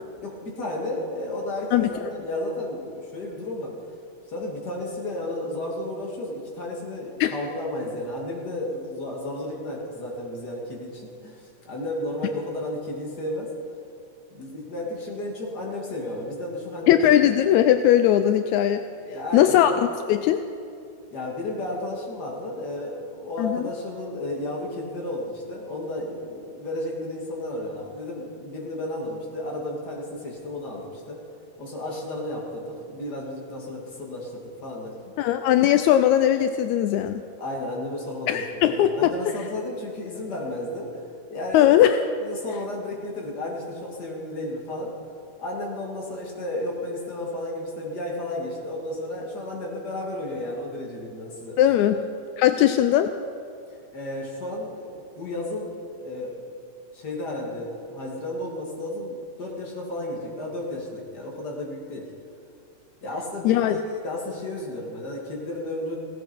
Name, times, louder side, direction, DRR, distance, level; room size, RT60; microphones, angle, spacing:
voice 1, 0.2-3.8 4.3-13.5 14.3-17.2 19.0-19.7 21.1-31.2 31.6-35.1 37.4-41.0 41.3-41.9 42.2-45.0 45.4-51.6 52.5-52.6 53.9-56.4 56.9-62.1 63.0-66.0, left 1 dB, 35° left, -2 dB, 2.8 m, -33 dB
voice 2, 16.9-18.8 19.3-19.7 20.1-20.4 23.4-23.6 35.2-37.2 38.3-39.1 41.5-42.0 51.6-52.0 52.4-53.1 63.5-63.8, left 11 dB, 85° left, 9 dB, 1.9 m, -19 dB
17.0 x 16.5 x 4.5 m, 2.4 s
omnidirectional pair, 3.3 m